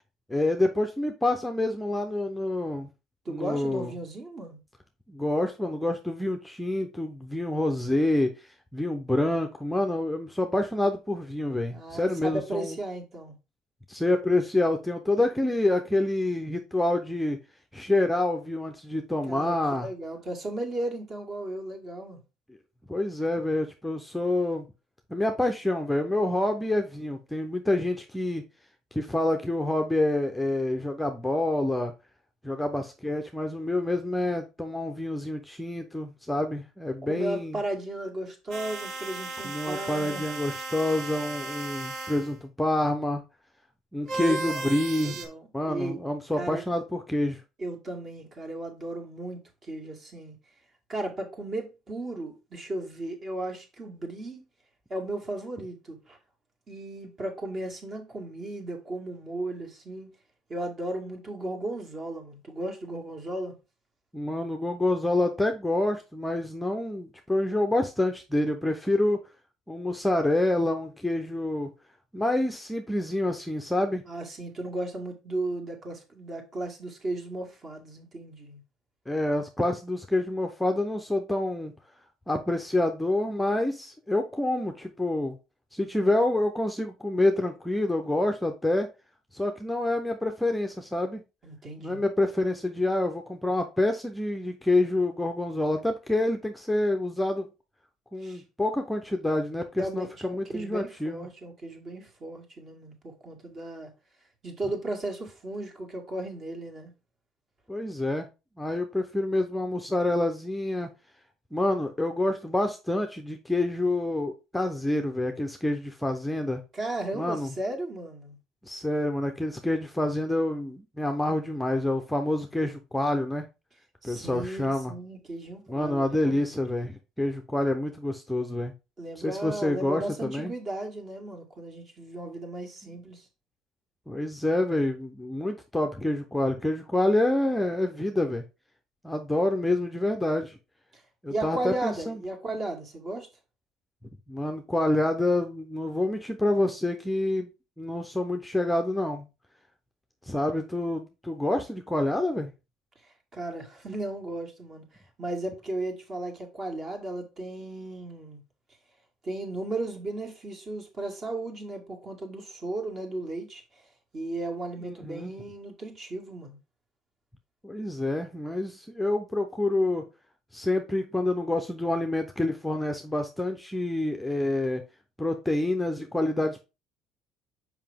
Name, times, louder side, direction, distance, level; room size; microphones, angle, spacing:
voice 1, 0.3-2.9 3.3-3.9 5.1-12.8 13.9-17.4 17.7-19.9 22.9-24.7 25.1-28.4 28.9-31.9 32.4-37.6 39.4-43.2 43.9-45.2 45.5-47.4 64.1-69.2 69.7-71.7 72.1-74.0 79.1-81.7 82.3-85.4 85.7-88.9 89.3-91.2 91.8-97.5 98.1-101.3 107.7-108.3 108.6-110.9 111.5-116.6 117.1-117.5 118.6-123.4 124.0-124.9 125.7-128.7 129.2-130.5 134.1-138.4 139.0-140.6 141.2-142.2 144.3-147.5 147.8-149.3 150.2-152.5 164.8-165.3 167.6-170.1 170.5-174.8 175.2-176.6, left 1 dB, 5° left, 0.7 m, -27 dB
voice 2, 3.3-4.6 11.7-13.4 19.3-22.2 37.1-40.2 44.2-46.0 46.4-46.6 47.6-50.4 50.9-54.4 54.9-56.2 56.7-60.1 60.5-63.5 74.1-78.6 91.4-92.0 98.2-98.4 99.8-103.9 104.4-106.9 116.7-118.4 124.0-126.6 129.0-133.3 141.3-143.3 153.3-154.9 155.2-158.4 159.2-163.6 164.1-166.6, right 2 dB, 35° right, 2.1 m, -35 dB
sound 1, 38.5-42.3 44.1-45.3, right 2 dB, 50° right, 1.4 m, -35 dB
5.6 x 5.1 x 3.5 m
cardioid pair, 115°, 0 cm